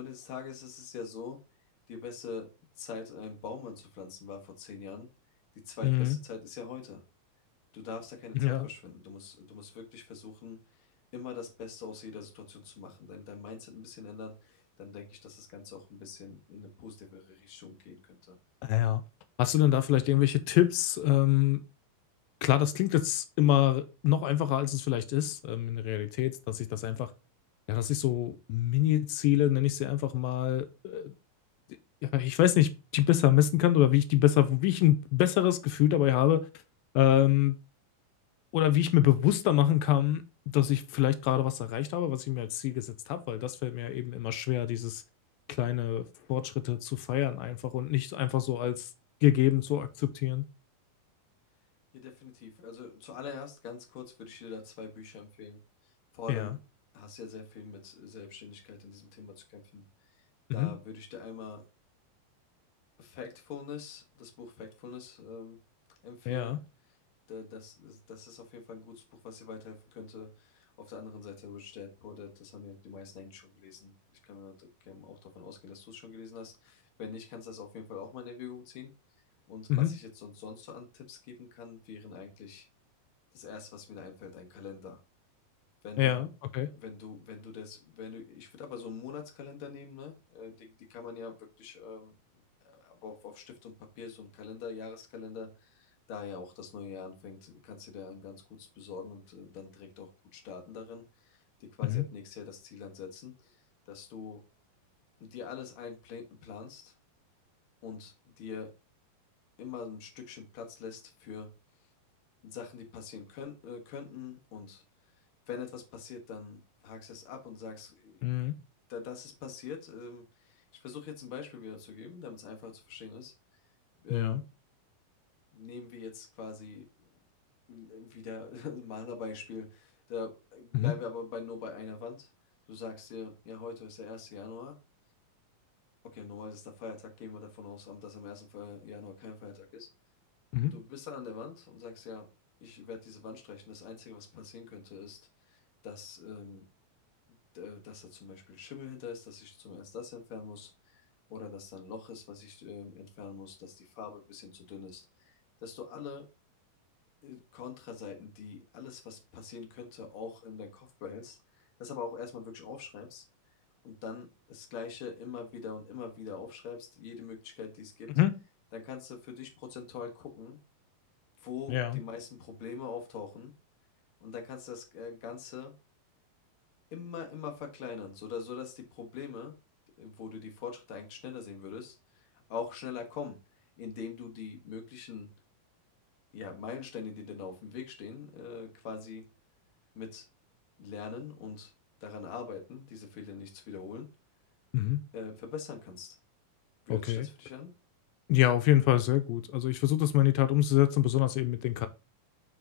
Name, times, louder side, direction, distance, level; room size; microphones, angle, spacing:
voice 1, 0.0-1.4 1.9-2.5 2.8-5.1 5.7-7.0 7.7-18.4 51.9-55.6 55.8-56.6 56.9-60.3 60.5-61.6 63.0-65.6 66.0-66.6 67.3-78.9 79.5-82.7 83.3-85.0 85.8-86.3 86.7-92.1 92.6-104.4 105.2-106.9 107.8-108.7 109.6-111.5 112.4-114.8 115.2-118.2 118.9-123.3 124.0-124.5 125.5-127.1 127.7-132.3 132.7-134.8 136.0-139.9 140.6-142.3 142.6-146.6 147.5-156.3 157.2-163.2 163.8-168.1 168.7-170.6 171.4-173.5 174.2-175.8 176.9-179.6 180.0-183.4 183.8-185.3 186.3-189.2 190.0-190.3 190.8-191.7 192.0-194.1 195.1-196.2 196.9-197.7, left 6 dB, 55° left, 1.6 m, -44 dB
voice 2, 5.8-6.2 8.4-8.7 18.6-19.0 19.4-21.6 22.4-27.1 27.7-31.1 32.0-36.5 37.0-37.6 38.5-45.0 45.6-48.9 49.2-50.5 56.3-56.6 60.5-60.7 66.3-66.6 79.7-79.9 86.0-86.3 86.5-86.7 101.8-102.0 118.2-118.6 124.1-124.4 130.7-130.9 140.5-140.7 168.2-168.3 171.7-172.0 194.7-195.0 196.9-197.3 198.3-201.9, left 13 dB, 85° left, 2.4 m, -26 dB
5.9 x 4.8 x 3.9 m
omnidirectional pair, 4.0 m